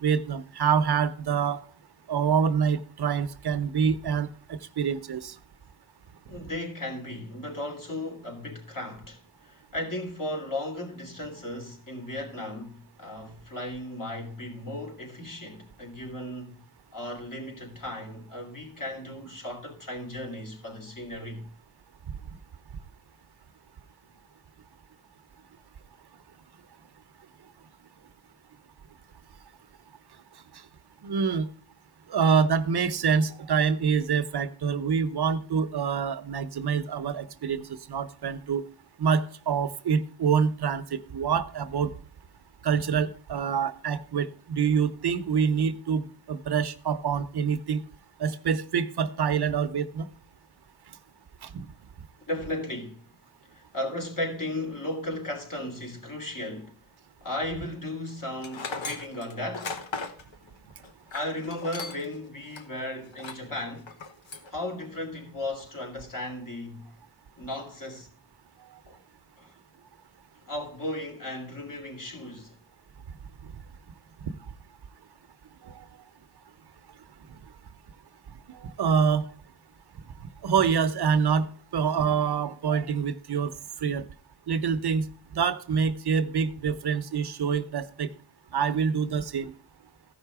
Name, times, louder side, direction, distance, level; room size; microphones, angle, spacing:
voice 1, 0.0-1.6 2.1-5.4 30.5-30.6 31.0-31.5 32.1-38.6 39.0-41.9 42.6-47.8 48.2-50.1 51.4-51.7 68.6-68.8 74.2-74.3 75.6-75.9 78.5-79.3 80.2-83.5 83.8-84.0 84.5-88.1 88.5-89.5, right 6 dB, 60° right, 0.8 m, -26 dB
voice 2, 6.3-16.6 16.9-21.5 52.2-53.0 53.5-56.8 57.2-59.7 61.1-63.9 64.5-66.9 67.4-68.1 68.9-69.0 69.4-69.5 70.5-72.6, left 1 dB, 45° left, 3.3 m, -35 dB
Tools, 58.4-62.2 62.5-62.6 63.1-63.5 63.9-64.5, left 4 dB, 80° left, 1.5 m, -37 dB
14.5 x 5.7 x 4.8 m
wide cardioid pair, 90°, 45 cm